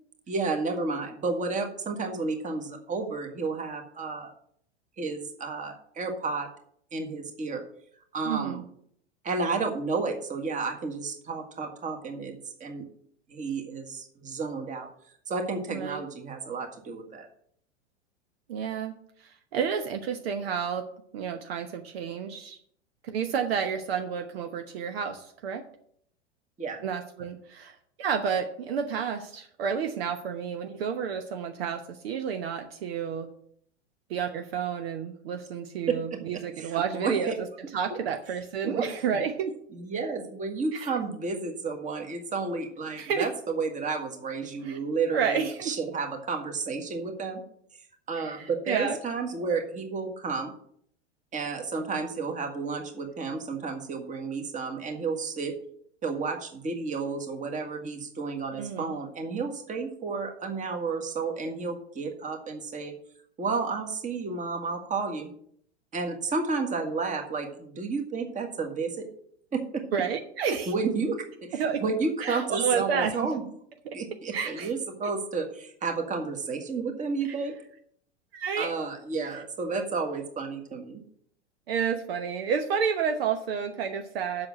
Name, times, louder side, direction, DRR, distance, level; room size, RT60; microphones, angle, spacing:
voice 1, 0.3-4.3 5.0-6.5 6.9-7.6 8.1-8.6 9.2-12.3 12.6-12.9 13.3-14.9 15.3-17.3 26.6-26.8 35.9-36.0 36.6-37.4 38.6-38.9 39.7-47.4 48.1-50.5 51.3-55.6 56.0-62.9 63.4-65.3 65.9-69.1 69.5-69.8 70.7-73.4 73.9-77.5 78.6-81.0, right 4 dB, 20° right, 4 dB, 1.7 m, -31 dB
voice 2, 8.2-8.6 15.7-16.0 18.5-20.8 21.1-22.6 23.0-25.6 26.8-33.3 34.1-37.5 37.7-39.6 40.7-40.9 43.0-43.3 44.6-44.8 45.1-45.7 48.2-49.0 58.5-58.9 69.9-70.7 71.5-71.8 72.2-73.2 73.8-74.0 74.3-74.7 75.0-75.1 78.3-78.7 81.7-84.5, right 7 dB, 55° right, 7 dB, 1.0 m, -30 dB
7.5 x 6.1 x 7.3 m, 0.65 s
figure-of-eight pair, 95°, 35 cm